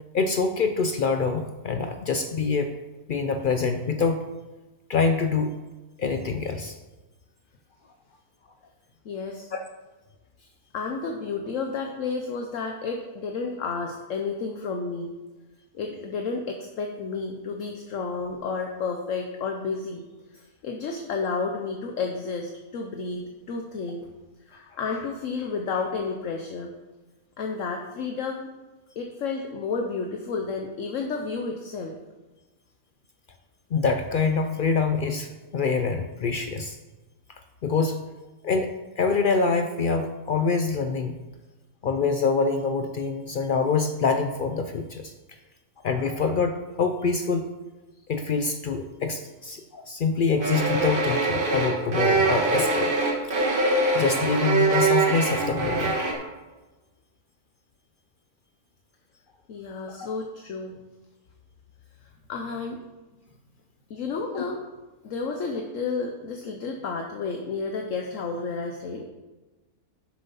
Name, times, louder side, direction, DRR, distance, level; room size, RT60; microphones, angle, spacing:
voice 1, 0.1-2.8 3.1-4.2 4.9-5.6 6.0-6.8 9.5-9.6 33.7-36.8 37.6-38.0 38.4-41.2 41.8-45.4 45.8-47.5 48.1-52.9 53.9-56.1 59.9-60.1 64.3-64.4, left 4 dB, 90° left, 6 dB, 0.4 m, -25 dB
voice 2, 9.0-9.5 10.7-15.1 15.7-20.0 20.3-24.0 24.5-26.7 27.4-28.5 29.0-32.0 59.5-60.8 62.3-62.8 63.9-64.6 65.0-69.1, left 4 dB, 60° left, 3 dB, 1.1 m, -31 dB
sound 1, 50.4-56.1, right 3 dB, 35° right, 1.6 m, -23 dB
7.6 x 7.4 x 5.6 m, 1.2 s
omnidirectional pair, 1.6 m